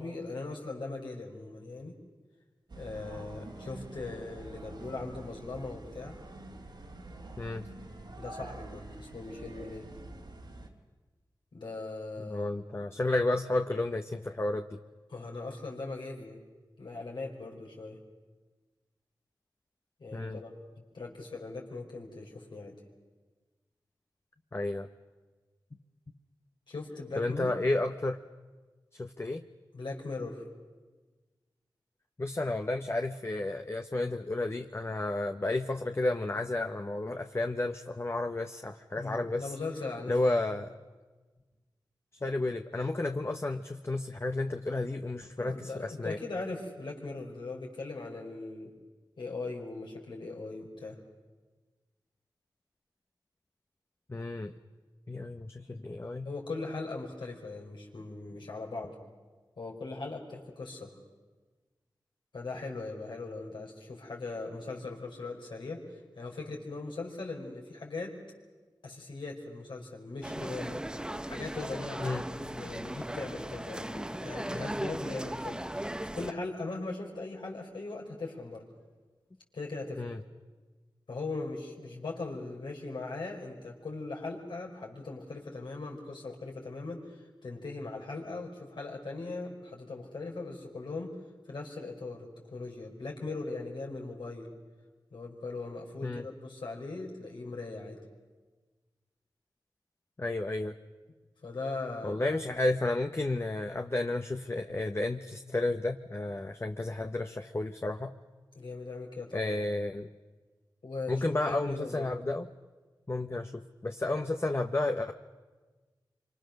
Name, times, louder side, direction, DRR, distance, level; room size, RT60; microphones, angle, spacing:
voice 1, 0.0-1.9 2.8-6.2 8.2-9.9 11.5-12.5 15.1-16.4 16.8-18.0 20.0-20.6 20.9-22.7 26.7-27.6 29.7-30.5 39.0-40.1 45.4-48.7 49.2-51.0 56.2-58.9 59.6-60.9 62.3-68.2 68.8-70.8 71.2-72.2 72.5-75.9 76.1-78.7 79.5-80.1 81.1-91.2 91.5-94.5 95.1-98.0 101.4-102.4 108.5-109.5 110.8-112.1, left 3 dB, 80° left, -1 dB, 4.7 m, -39 dB
sound 1, 2.7-10.7, right 2 dB, 75° right, 2.9 m, -46 dB
voice 2, 7.4-7.7 12.2-14.8 20.1-20.4 24.5-24.9 27.2-28.2 29.0-29.4 32.2-39.5 40.1-40.7 42.2-46.2 54.1-54.5 55.1-56.3 72.0-72.2 80.0-80.2 96.0-96.2 100.2-100.8 102.0-108.1 109.3-110.1 111.1-112.5 113.1-115.1, left 2 dB, 35° left, 6 dB, 1.0 m, -32 dB
sound 2, 70.2-76.3, right 1 dB, 10° right, 0.7 m, -37 dB
26.0 x 25.5 x 6.6 m, 1.3 s
cardioid pair, 50°, 8 cm